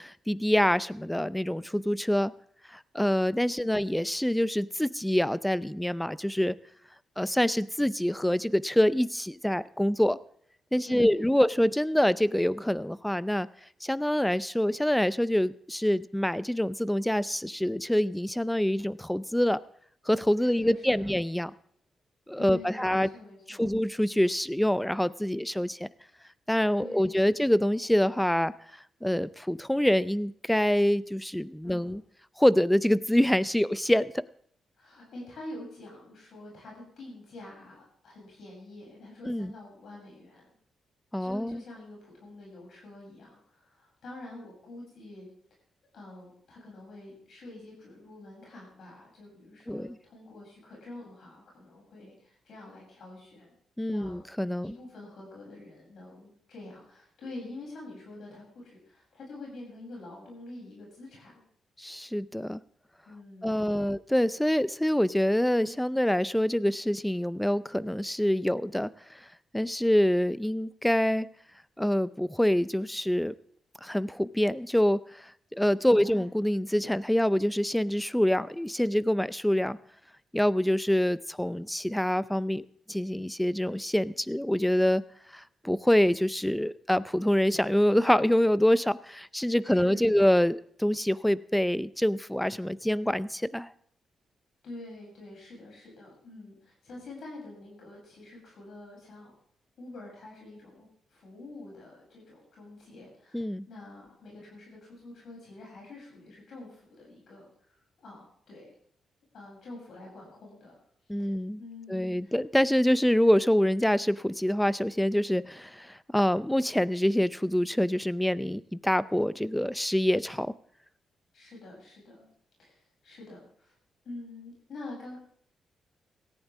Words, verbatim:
滴滴啊什么的那种出租车。呃，但是呢，也是就是自己也要在里面嘛，就是，呃，算是自己和这个车一起在工作。但是如果说真的这个有可能的话，那相当来说相对来说就是买这种自动驾驶驶的车已经相当于一种投资了，和投资的一个店面一样。呃，把它没错没错。出租出去使用，然后自己收钱。当然我觉得这个东西的话，呃，普通人应该就是能获得的这个资源是有限的。诶，他有讲说它的定价很便宜诶，他说三嗯。到五万美元。就就哦。像一个普通的油车一样。当然我估计，呃，它可能会设一些准入门槛吧，就比如说对。通过许可证哈，可能会这样来挑选，嗯，让可能。一部分合格的人能这样。对，因为像你说的，它不止它就会变成一个劳动力、一个资产。是的。嗯。呃，对，所以所以我觉得相对来说这个事情有没有可能是有的。但是应该，呃，不会就是很普遍。就呃，作为这种固定资产，它要不就是限制数量限制购买数量，要不就是从其他方面进行一些这种限制。我觉得不会就是，呃，普通人想拥有多少拥有多少，甚至可能这是。个东西会被政府啊什么监管起来。对对，是的是的。嗯，像现在的那个其实除了像 Uber 它是一种服务的这种中介，嗯。那每个城市的出租车其实还是属于是政府的一个啊，对，呃，政府来管控的。嗯，嗯。对。但但是就是如果说无人驾驶普及的话，首先就是，呃，目前的这些出租车就是面临一大波这个失业潮。是的是的，是的。嗯，那刚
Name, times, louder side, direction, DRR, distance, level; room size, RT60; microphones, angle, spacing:
voice 1, 0.0-2.3 2.7-6.6 7.2-10.2 10.7-13.5 13.8-19.6 20.1-21.5 22.3-23.1 23.5-25.9 26.5-28.5 29.0-32.0 32.4-34.2 39.2-39.5 41.1-41.6 49.7-50.0 53.8-54.8 61.8-62.6 63.4-68.9 69.5-71.3 71.8-73.3 73.8-79.8 80.3-85.0 85.3-93.7 103.3-103.7 111.1-111.6 111.9-120.5, equal, 5° left, 17 dB, 0.5 m, -26 dB
voice 2, 10.8-11.6 20.4-21.2 22.4-23.7 26.8-27.3 31.6-31.9 34.8-40.5 41.2-45.3 45.9-53.5 53.9-54.2 54.6-61.4 63.1-64.0 75.8-76.2 89.6-90.2 94.6-99.3 99.8-107.5 108.0-108.7 109.3-110.8 111.1-112.4 121.3-122.3 122.6-123.7 124.0-125.2, left 2 dB, 65° left, -2 dB, 7.6 m, -47 dB
18.0 x 14.5 x 3.6 m, 0.64 s
cardioid pair, 115°, 0 cm